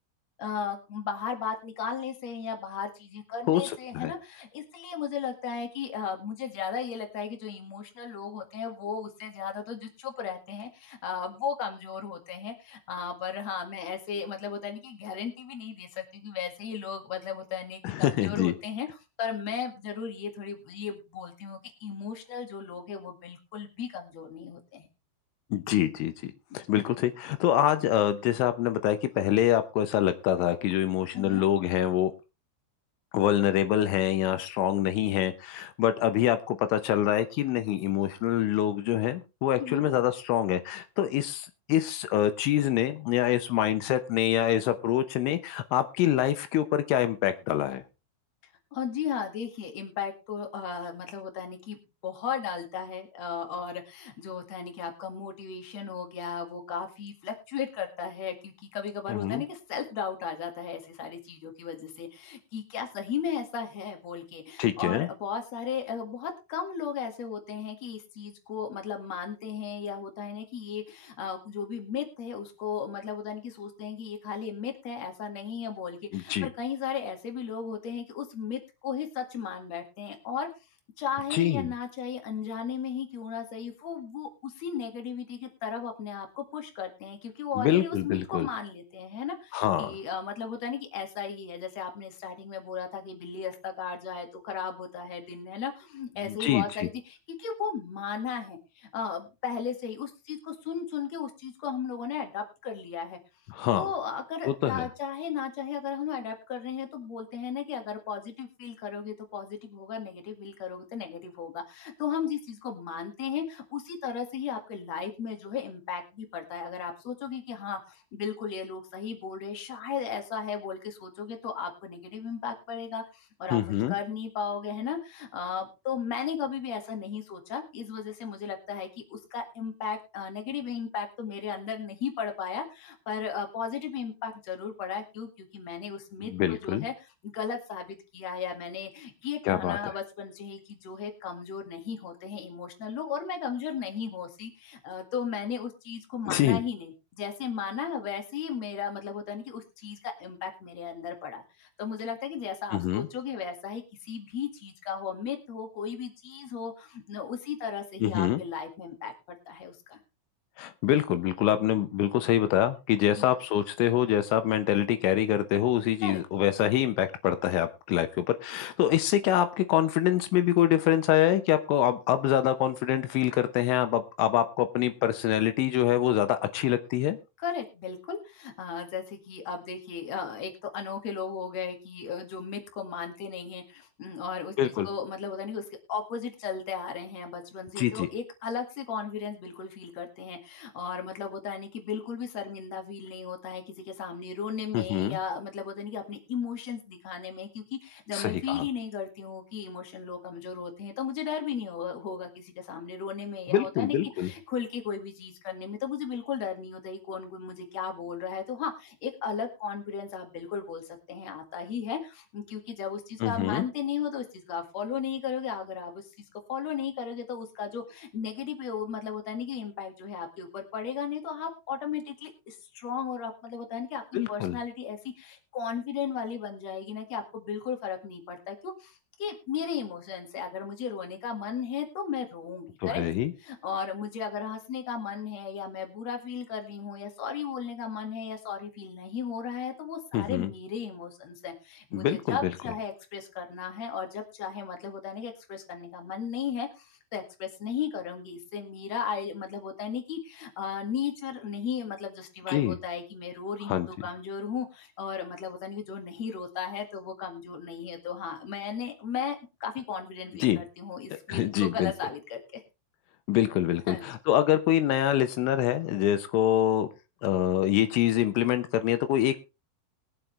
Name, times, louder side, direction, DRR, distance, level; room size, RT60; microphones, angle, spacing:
voice 1, 0.4-18.9 19.2-24.9 26.5-26.9 31.1-31.5 39.6-39.9 48.7-51.8 52.0-80.5 81.0-103.2 103.8-123.6 123.9-136.9 137.2-160.0 163.2-163.4 166.0-166.2 177.4-216.1 216.3-224.0 224.3-233.0 233.4-262.6 263.9-264.1, left 7 dB, 50° left, 4 dB, 2.2 m, -35 dB
voice 2, 17.8-18.5 25.5-32.1 33.1-47.8 59.1-59.4 64.6-65.1 76.1-76.5 81.3-81.7 87.5-88.5 89.5-90.0 96.2-96.9 103.5-103.9 104.4-104.9 123.5-123.9 136.2-136.9 139.5-139.8 146.3-146.6 152.7-153.1 158.0-158.4 160.6-177.2 184.6-184.9 187.8-188.1 194.7-195.2 198.1-198.7 203.5-204.3 213.2-213.6 224.1-224.6 232.8-233.3 240.1-240.5 241.9-242.5 252.5-252.8 253.7-253.9 260.4-260.6 261.3-261.9 263.3-266.9 267.2-269.4, left 12 dB, 80° left, 10 dB, 3.3 m, -25 dB
21.5 x 7.6 x 3.3 m, 0.28 s
omnidirectional pair, 5.6 m